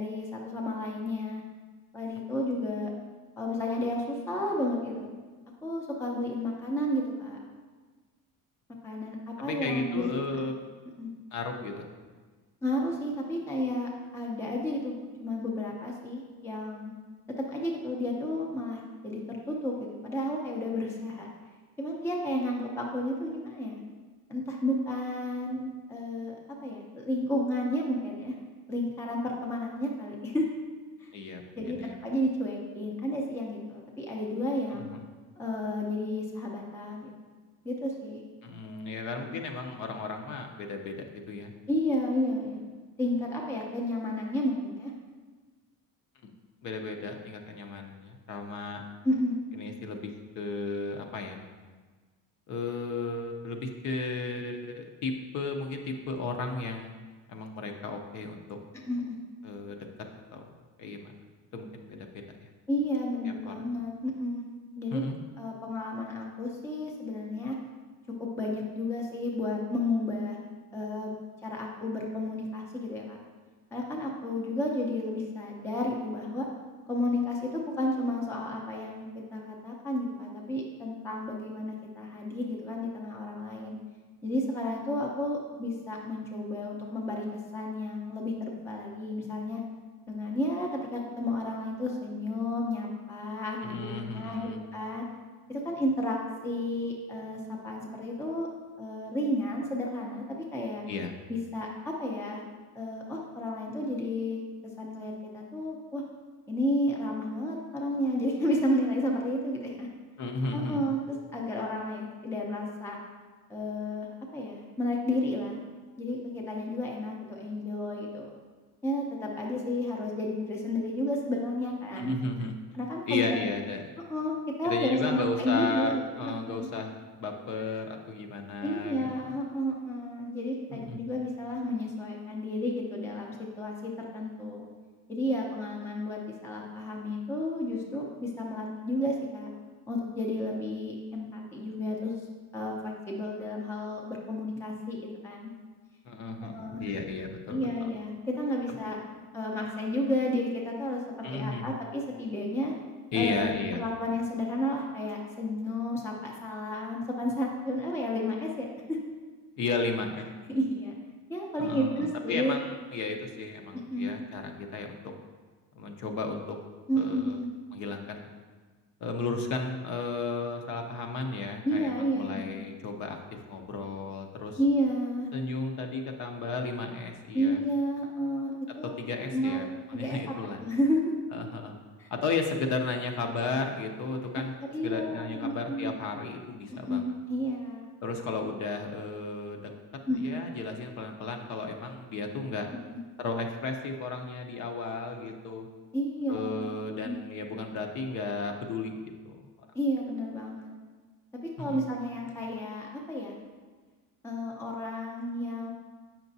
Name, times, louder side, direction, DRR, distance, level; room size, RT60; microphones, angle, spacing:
voice 1, 0.0-1.4 1.9-2.9 3.4-5.1 5.6-7.4 8.8-10.1 11.0-11.1 12.6-16.9 17.4-21.3 21.8-23.8 24.3-28.4 28.7-30.5 31.0-31.1 31.6-34.9 35.4-37.1 37.6-38.2 41.7-42.6 43.0-44.9 49.0-49.4 58.7-59.2 62.7-64.5 64.8-65.1 65.4-67.6 68.2-70.4 70.7-71.2 71.4-73.2 73.7-76.5 76.9-79.1 79.3-83.8 84.2-87.2 87.5-89.6 90.1-95.1 95.5-96.2 96.4-98.5 98.8-100.2 100.5-100.8 101.3-102.4 102.7-104.4 104.8-106.0 106.5-109.9 110.5-113.0 113.5-115.6 116.0-118.3 118.8-122.2 122.7-123.5 124.1-126.0 126.5-126.7 128.6-134.7 135.1-139.5 139.9-142.1 142.5-145.5 146.5-146.8 147.5-149.0 149.3-152.7 153.1-159.0 160.5-161.0 161.3-162.6 163.7-164.1 166.9-167.5 171.6-172.6 174.6-175.3 177.3-178.9 179.3-181.1 182.0-182.1 184.7-185.9 186.7-187.9 190.1-190.4 192.9-193.0 195.9-196.8 197.0-197.2 199.7-200.7 201.6-203.3 204.2-205.7, left 1 dB, 10° left, -1 dB, 0.5 m, -32 dB
voice 2, 9.4-10.6 11.3-11.9 31.1-31.9 34.7-35.0 38.4-41.5 46.2-46.3 46.6-48.8 49.5-51.4 52.5-56.9 57.3-58.6 59.4-59.9 60.3-61.1 61.5-62.5 63.4-63.5 64.9-65.2 93.6-94.6 100.9-101.1 110.2-110.8 122.0-122.6 123.1-123.9 124.6-126.9 127.2-129.3 130.7-131.0 146.0-147.9 148.7-148.8 151.2-151.8 153.1-153.8 159.6-160.3 161.6-165.1 165.7-166.6 166.9-167.4 167.7-168.2 169.0-174.6 175.3-177.6 178.8-180.6 181.3-181.8 182.1-184.5 184.8-187.1 188.0-189.7 190.2-192.7 193.2-195.7 196.3-199.4 201.6-201.9, left 4 dB, 55° left, 4 dB, 0.7 m, -34 dB
8.2 x 5.8 x 2.7 m, 1.4 s
cardioid pair, 175°, 35 cm